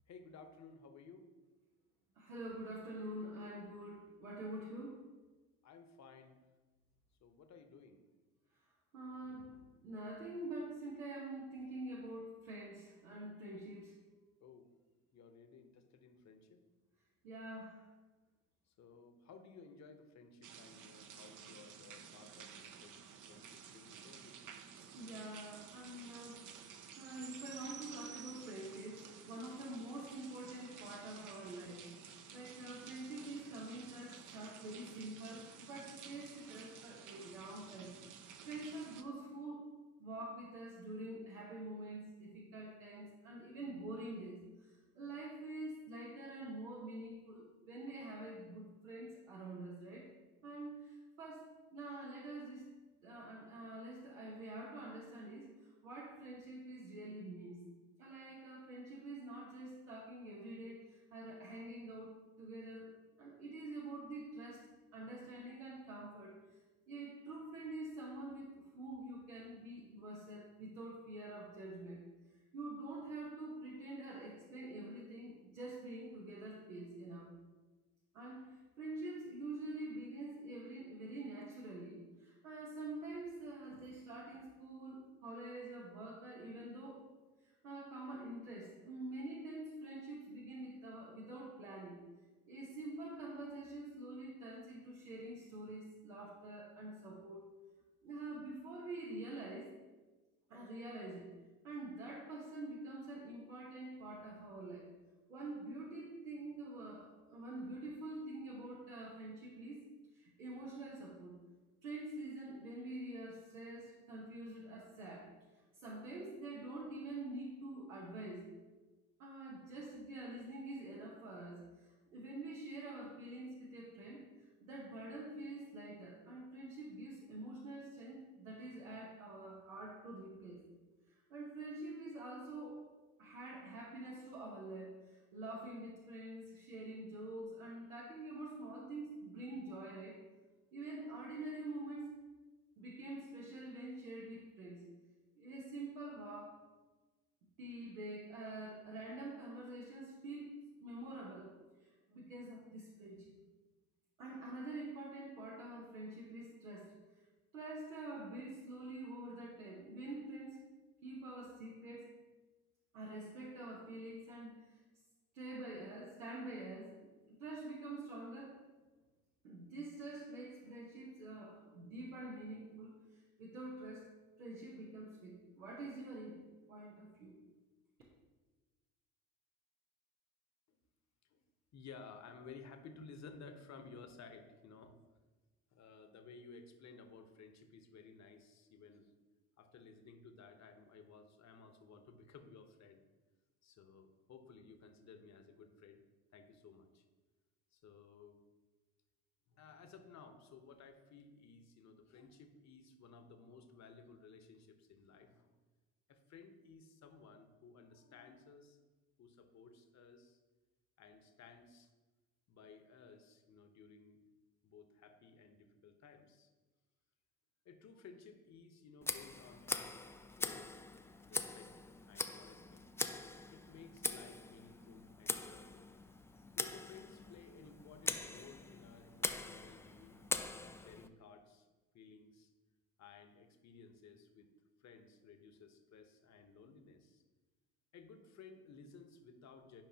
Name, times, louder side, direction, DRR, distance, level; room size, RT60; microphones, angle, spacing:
voice 1, 0.1-1.3 5.6-6.5 7.2-8.0 14.4-14.7 15.1-16.6 18.8-24.6 180.7-180.8 181.3-181.4 181.7-185.0 185.7-189.1 189.6-193.0 193.6-196.0 196.3-197.0 197.7-198.4 199.5-205.5 206.1-208.8 209.2-210.4 211.0-211.9 212.5-214.2 214.6-216.5 217.6-220.0 220.4-220.7 221.3-221.7 222.0-222.8 223.5-225.9 226.3-230.2 230.7-231.7 231.9-232.5 233.0-234.5 234.8-237.2 237.9-239.8, left 5 dB, 45° left, 7 dB, 1.1 m, -57 dB
voice 2, 2.1-5.0 8.6-14.0 17.2-17.9 24.9-50.1 50.4-52.7 53.0-57.6 58.0-66.4 66.9-72.0 72.5-77.3 78.1-87.0 87.4-92.0 92.5-97.5 98.0-99.7 100.5-101.3 101.6-104.9 105.3-109.9 110.1-111.4 111.8-115.3 115.7-118.5 119.2-130.6 131.1-132.8 133.2-140.2 140.7-142.2 142.8-144.8 145.4-146.7 147.6-151.5 151.8-153.3 154.2-157.2 157.5-160.6 161.0-162.2 162.9-164.8 165.3-168.6 169.4-174.1 174.4-176.4 176.7-177.3, right 2 dB, 90° right, -4 dB, 1.2 m, -47 dB
sound 1, 20.4-39.0, right 7 dB, 50° right, 0.8 m, -53 dB
Tick, 219.0-231.1, left 3 dB, 5° left, 0.4 m, -43 dB
10.5 x 5.2 x 2.9 m, 1.2 s
hypercardioid pair, 65°, 39 cm